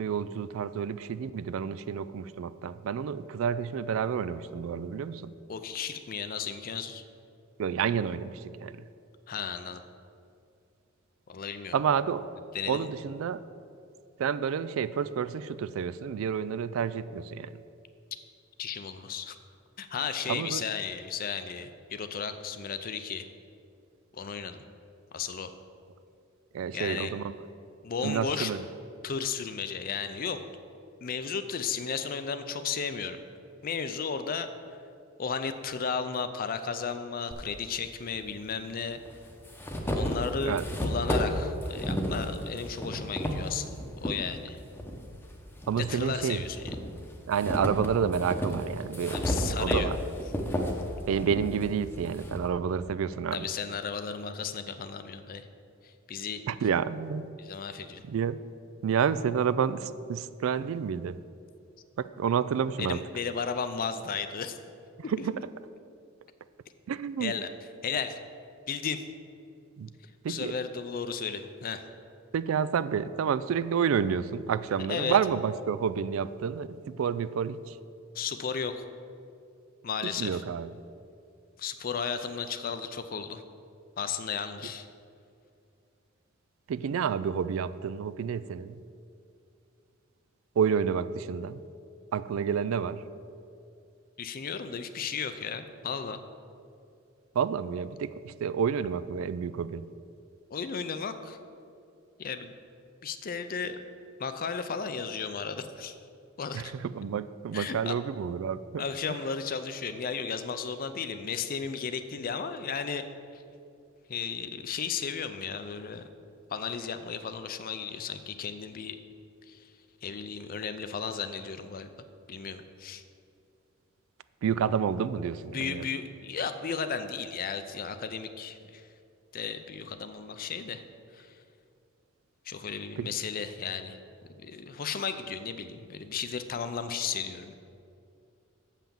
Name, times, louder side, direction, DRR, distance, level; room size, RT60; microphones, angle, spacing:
voice 1, 0.0-5.3 7.6-8.8 11.7-12.3 12.7-13.4 14.2-17.6 20.3-20.6 26.5-27.4 28.0-28.6 40.4-40.6 45.7-46.4 47.3-49.3 49.6-50.0 51.1-53.5 56.5-57.3 58.0-58.4 58.8-61.2 62.0-63.0 65.1-65.3 66.9-67.3 69.8-69.9 70.2-70.5 72.3-77.8 80.0-80.7 86.7-88.8 90.6-91.6 92.1-93.0 97.4-99.9 106.5-108.8 124.4-125.9 133.0-133.1, right 7 dB, 75° right, 15 dB, 0.3 m, -29 dB
voice 2, 5.5-7.0 9.3-9.8 11.3-11.7 12.5-12.9 18.6-19.4 19.8-23.3 24.1-24.6 25.1-25.5 26.7-27.1 27.8-28.5 29.0-30.4 31.0-33.2 33.6-34.5 35.2-39.0 39.9-44.6 45.8-46.6 49.1-49.9 53.3-55.5 55.8-56.4 57.4-58.0 62.8-64.6 65.0-65.1 67.2-67.5 67.8-68.2 68.7-69.1 70.3-71.8 74.9-75.2 78.1-78.9 79.8-80.4 81.6-83.4 84.0-84.9 94.2-96.2 100.5-101.4 102.2-102.5 103.0-103.8 104.2-106.0 106.4-106.7 107.5-107.9 108.8-113.0 114.1-116.1 116.5-119.0 119.5-119.6 120.0-121.9 122.3-123.0 125.5-128.9 129.3-130.8 131.1-131.4 132.5-134.0 134.3-137.6, left 6 dB, 45° left, 10 dB, 0.5 m, -34 dB
sound 1, 37.3-37.4 38.5-38.6 39.1-44.2 44.7-45.9 46.3-52.5, equal, 10° left, 0.8 m, -32 dB
7.3 x 5.8 x 6.9 m, 2.5 s
head